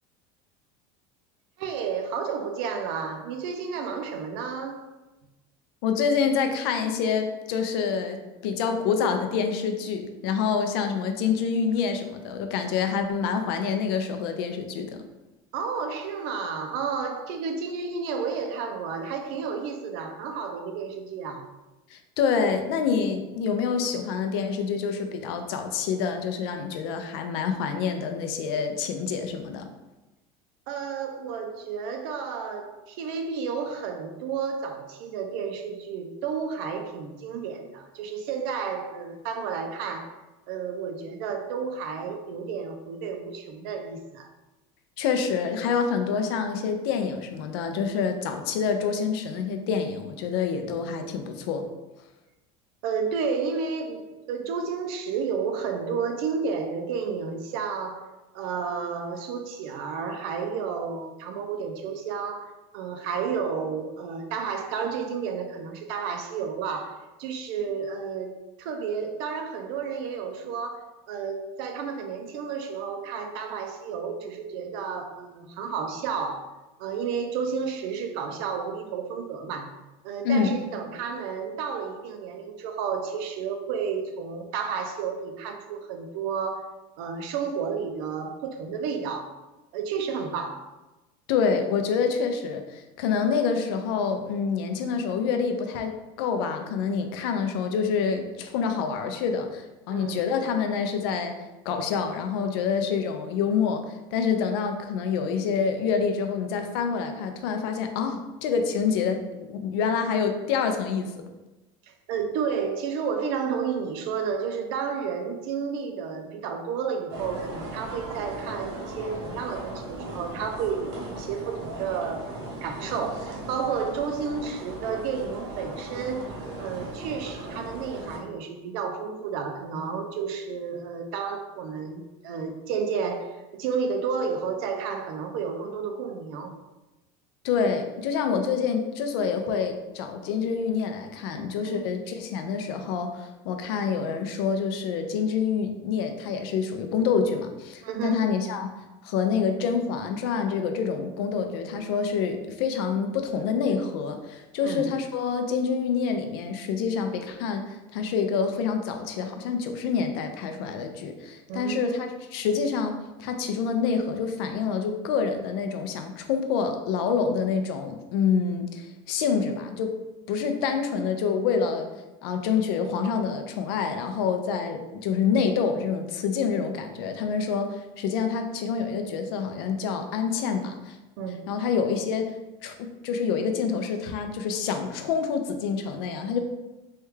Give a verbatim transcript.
嘿，好久不见了，你最近在忙什么呢？我最近在看一些就是比较古早的电视剧，然后像什么《金枝欲孽》什么的，我就感觉还蛮怀念那个时候的电视剧的。哦，是吗？哦，这个《金枝欲孽》我也看过，还挺有意思的，很好的一个电视剧啊。对，那你有没有喜欢的电视剧，就是比较早期的，就是让你觉得还蛮怀念的那些情节什么的？呃，我觉得 T V B 有很多早期的电视剧都还挺经典的，就是现在呃翻过来看，呃，我觉得都还有点回味无穷的意思。确实，还有很多像一些电影什么的，就是早期的周星驰那些电影，我觉得也都还挺不错。呃，对，因为呃，周星驰有很多经典的电影，像呃苏乞儿，还有《唐伯虎点秋香》，嗯、还有呃《大话》，当然最经典的可能是《大话西游》了。就是呃特别，当然很多人也有说，呃，在他们很年轻的时候看《大话西游》，只是觉得呃很好笑，呃，因为周星驰是搞笑无厘头风格嘛。呃，但是嗯。等他们到了一定年龄之后，其实会从《大话西游》里看出很多呃生活里的不同的味道，呃，确实很棒。对，我觉得确实，可能那个时候，嗯，年轻的时候阅历不太够吧，可能你看的时候就是冲着好玩儿去的，然后你觉嗯。得他们那是在搞笑，然后觉得是一种幽默，但是等到可能有一些阅历之后，你再翻过来看，突然发现，哦，这个情节原来还有第二层意思。呃，对，其实我非常同意你说的，就是当人经历的比较多了以后，可能他会在看一些同样的东西的时候，他会有一些不同的感受。包括周星驰的电影本身，呃，确实它的内涵也是比较丰富的。可能就是呃，当我们呃渐渐经历的多了以后再看，可能会有更多的共鸣。对，就像我最近之所以会找《金枝欲孽》来看，就是之前的时候，我看有人说，就是《金枝欲孽》它也是属于宫斗剧嘛。那它你嗯哼。像和那个《甄嬛传》这个这种宫斗剧，他说是非常不同的内核。就是他嗯。说《金枝欲孽》里面，实际上别看它是一个非常早期的，好像九十年代拍出来的剧，但是它嗯哼。实际上它其中的内核就反映了就个人的那种想冲破牢笼的那种嗯性质吧，就不是单纯的就为了啊争取皇上的宠爱，然后再就是内斗这种雌竞这种感觉。他们说，实际上他其中有一个角色好像叫安茜吧，然后嗯。他有一些出就是有一个镜头是他就是想冲出紫禁城那样，他就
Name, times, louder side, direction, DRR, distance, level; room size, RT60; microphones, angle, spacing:
voice 1, 1.6-4.9 15.5-21.5 30.7-40.2 40.5-44.3 52.8-76.5 76.8-79.7 80.0-89.3 89.7-90.7 97.4-97.5 99.9-100.3 111.9-136.5 141.4-141.9 147.8-148.3 154.6-154.9 161.5-161.9 181.2-181.5, right 6 dB, 70° right, 5 dB, 0.5 m, -31 dB
voice 2, 5.8-15.0 21.9-29.7 45.0-51.6 80.2-80.5 91.3-101.4 101.7-103.8 104.1-111.1 137.4-148.7 149.0-169.9 170.3-171.9 172.2-181.0 181.5-182.4 182.6-186.4, left 6 dB, 80° left, 6 dB, 0.4 m, -27 dB
sound 1, 117.1-128.2, right 2 dB, 85° right, 0.9 m, -38 dB
3.2 x 2.3 x 3.1 m, 1.1 s
cardioid pair, 150°, 12 cm